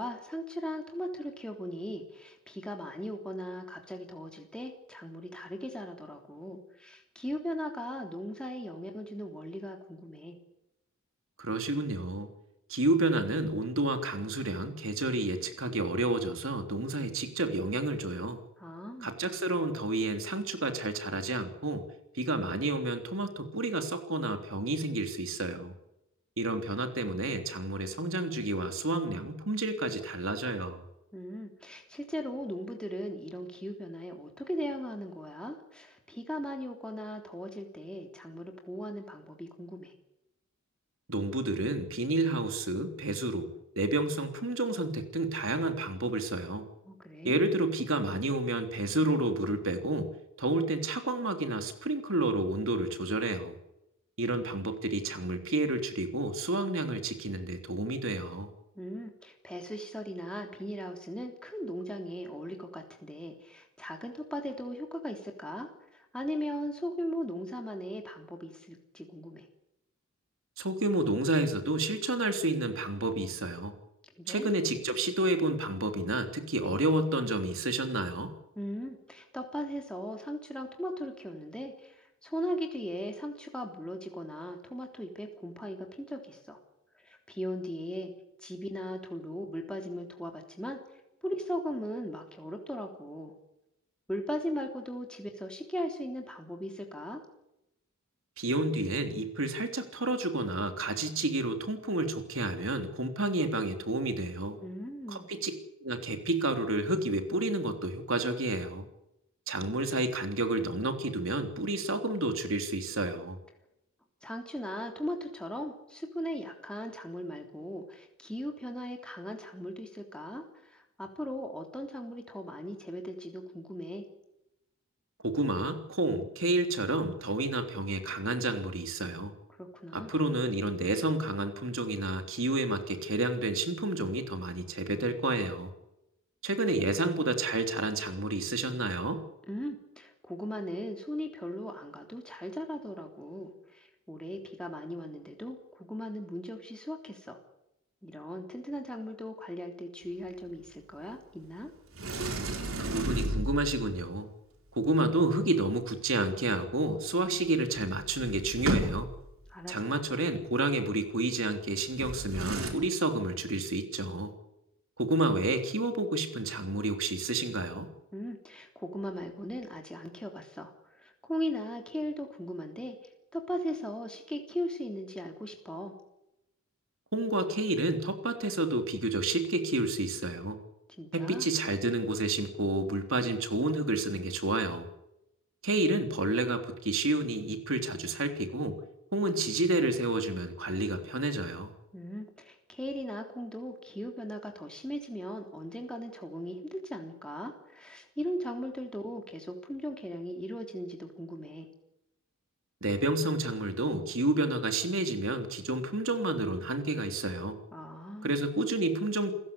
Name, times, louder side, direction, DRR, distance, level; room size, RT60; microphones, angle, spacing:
voice 1, 0.0-10.4 18.6-19.1 31.1-39.9 46.8-47.4 58.7-69.5 74.2-74.6 78.5-86.6 87.0-88.1 88.4-90.8 91.2-93.3 94.1-97.2 104.6-105.3 114.2-124.1 129.6-130.1 139.5-147.4 148.0-151.7 159.5-160.0 168.1-173.0 173.3-175.9 181.0-181.5 191.9-201.7 207.7-208.4, equal, 5° left, 2 dB, 3.4 m, -38 dB
voice 2, 11.4-12.3 12.7-18.4 19.0-21.8 22.1-25.7 26.4-30.8 41.1-46.7 47.2-50.1 50.4-53.5 54.2-58.5 70.6-73.7 74.3-78.3 98.4-104.6 105.1-108.9 109.5-113.4 125.2-129.3 129.9-135.7 136.4-139.2 152.8-154.3 154.7-159.1 159.7-164.3 165.0-167.9 177.1-180.6 181.1-184.9 185.6-188.8 189.1-191.7 202.8-207.6 208.2-209.3, right 2 dB, 70° right, 7 dB, 3.3 m, -30 dB
Sliding door, 152.0-153.9 157.5-157.6 157.7-159.3 161.9-162.7, right 1 dB, 90° right, 4.0 m, -33 dB
29.0 x 16.0 x 8.3 m, 0.87 s
head